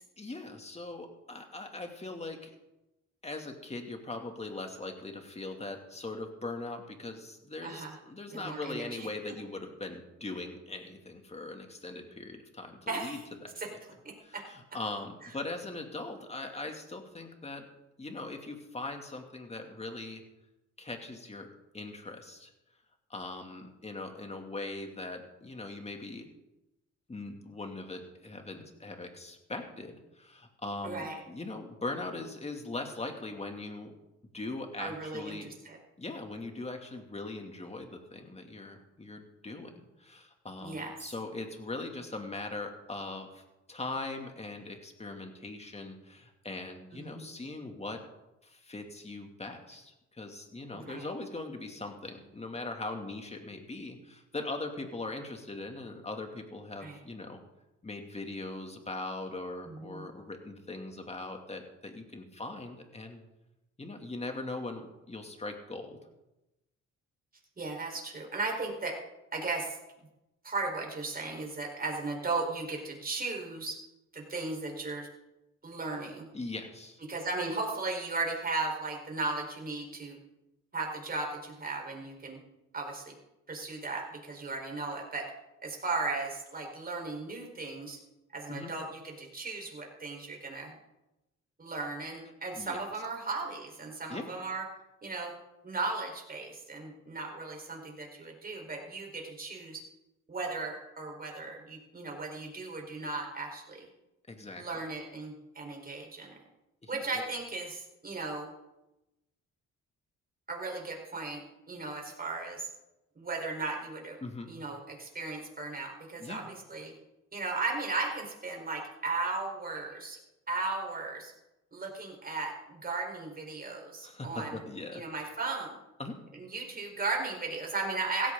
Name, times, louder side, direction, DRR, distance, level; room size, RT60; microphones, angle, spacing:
voice 1, 0.2-2.5 3.2-13.8 14.2-17.7 18.0-20.2 20.8-21.5 21.7-22.5 23.1-26.3 27.1-33.9 34.3-35.5 36.0-39.7 40.0-48.0 48.4-57.4 57.8-63.2 63.8-66.0 76.3-77.0 88.5-88.7 92.6-92.8 94.1-94.3 104.3-104.6 106.8-107.2 114.2-114.5 116.2-116.5 124.0-125.0 126.0-126.2, left 2 dB, 20° left, 4 dB, 2.7 m, -40 dB
voice 2, 7.6-7.9 8.3-9.1 12.9-13.2 13.6-13.7 14.0-14.5 30.8-31.2 34.8-35.8 40.6-40.9 46.9-47.3 50.7-51.1 56.8-57.0 59.6-60.1 67.6-69.0 69.3-69.8 70.4-73.8 74.1-75.1 75.6-76.3 77.1-80.2 80.7-82.4 82.7-83.1 83.5-85.3 85.6-88.0 88.3-90.7 91.6-94.6 95.0-95.3 95.6-99.8 100.3-103.9 104.6-106.4 106.9-108.5 110.5-112.7 113.2-114.2 114.4-116.9 117.3-120.2 120.5-121.3 121.7-124.6 124.9-125.8 126.3-128.3, right 3 dB, 30° right, 0 dB, 4.6 m, -36 dB
16.5 x 14.5 x 3.9 m, 0.94 s
cardioid pair, 90°, 30 cm